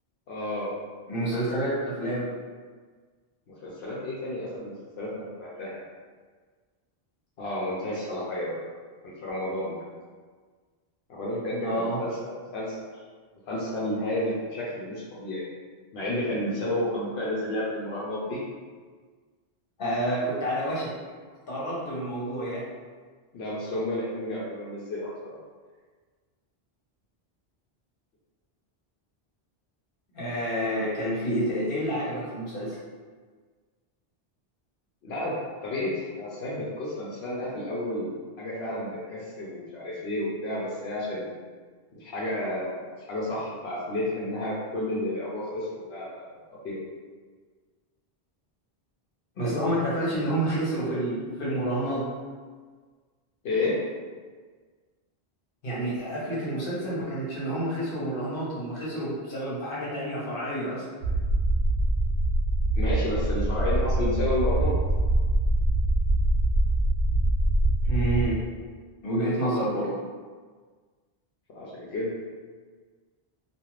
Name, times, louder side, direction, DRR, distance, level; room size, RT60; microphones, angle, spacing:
voice 1, 0.3-0.7 3.5-5.8 7.4-8.6 9.0-9.8 11.1-12.1 12.5-12.7 13.5-15.4 15.9-18.4 23.3-25.1 30.7-30.9 35.0-41.3 42.0-46.2 46.6-46.8 53.4-53.8 62.7-64.7 71.5-72.1, left 1 dB, 80° left, -7 dB, 0.8 m, -31 dB
voice 2, 1.1-2.3 11.6-12.0 19.8-20.9 21.5-22.6 30.1-32.8 49.4-52.1 55.6-60.8 67.8-68.4 69.0-69.9, right 1 dB, 60° left, -7 dB, 1.1 m, -29 dB
sound 1, 61.0-68.3, right 1 dB, 80° right, 0.8 m, -24 dB
2.4 x 2.4 x 3.0 m, 1.5 s
omnidirectional pair, 1.0 m